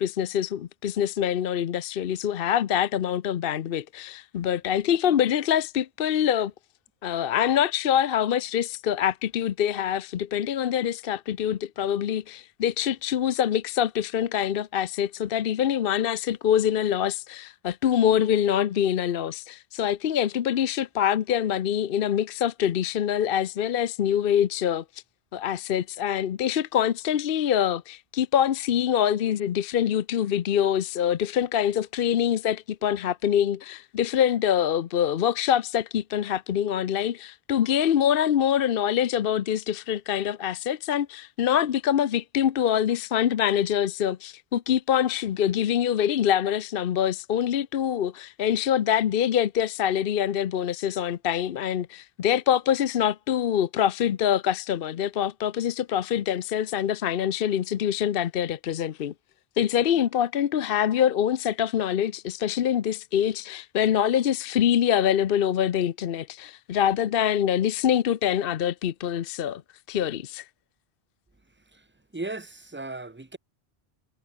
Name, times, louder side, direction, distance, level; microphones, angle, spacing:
voice 1, 0.0-6.5 7.0-24.8 25.3-59.1 59.6-69.6 69.9-70.4, left 9 dB, 65° left, 0.8 m, -25 dB
voice 2, 72.1-73.4, right 2 dB, 15° right, 0.6 m, -36 dB
omnidirectional pair, 1.1 m